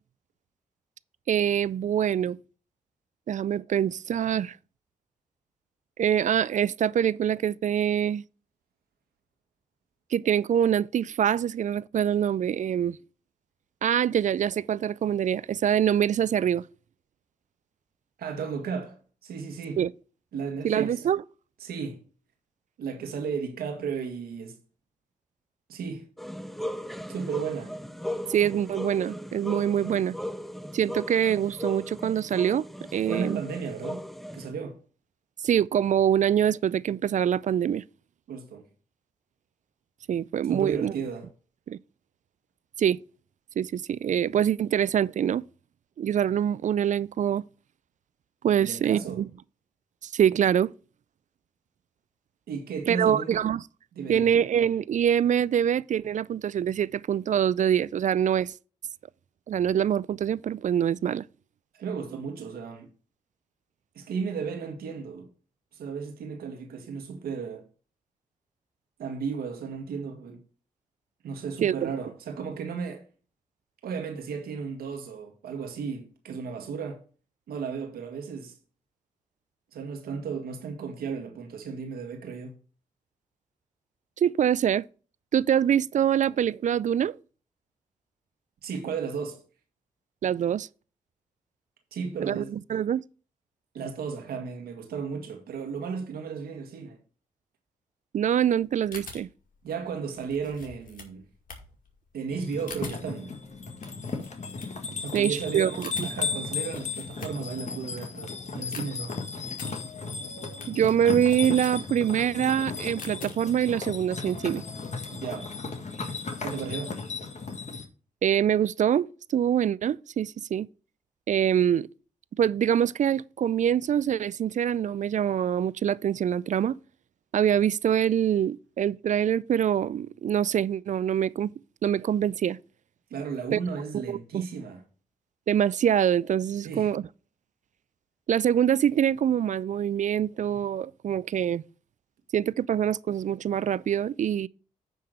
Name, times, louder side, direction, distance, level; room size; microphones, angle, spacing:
voice 1, 1.3-2.4 3.3-4.6 6.0-8.2 10.1-13.0 13.8-16.6 19.8-19.9 20.6-21.2 28.3-30.2 30.7-32.7 32.9-33.4 35.4-37.8 40.1-40.9 41.7-41.8 42.8-43.0 43.6-45.4 46.0-47.4 48.4-49.3 50.0-50.7 52.9-53.6 54.1-58.5 59.5-61.2 71.6-71.9 84.2-84.8 85.3-87.1 90.2-90.7 92.2-93.0 98.1-99.3 105.1-106.1 110.7-114.6 118.2-120.7 121.3-121.9 122.4-126.8 127.3-131.5 131.8-132.6 133.5-133.6 133.9-134.4 135.5-137.0 138.3-141.6 142.3-144.5, right 9 dB, 55° right, 0.4 m, -25 dB
voice 2, 18.2-19.8 20.3-21.0 21.6-22.0 22.8-24.6 25.7-26.1 27.1-27.7 33.1-34.0 34.3-34.8 38.3-38.7 40.5-41.3 48.6-49.2 52.5-53.4 53.9-54.4 61.7-62.9 64.0-65.3 65.7-67.6 69.0-70.4 71.2-73.0 73.8-77.0 77.5-78.5 79.7-82.6 88.6-89.4 91.9-92.6 93.7-97.0 99.6-101.2 102.1-103.3 105.0-109.2 115.2-115.5 116.4-117.0 133.1-134.8 136.6-136.9, right 6 dB, 80° right, 1.7 m, -34 dB
sound 1, 26.2-34.5, equal, ahead, 0.6 m, -37 dB
sound 2, 98.6-107.8 108.1-113.7, left 4 dB, 65° left, 2.1 m, -47 dB
sound 3, 102.3-117.9, left 4 dB, 50° left, 1.6 m, -35 dB
9.2 x 3.7 x 6.4 m
supercardioid pair, 45°, 15 cm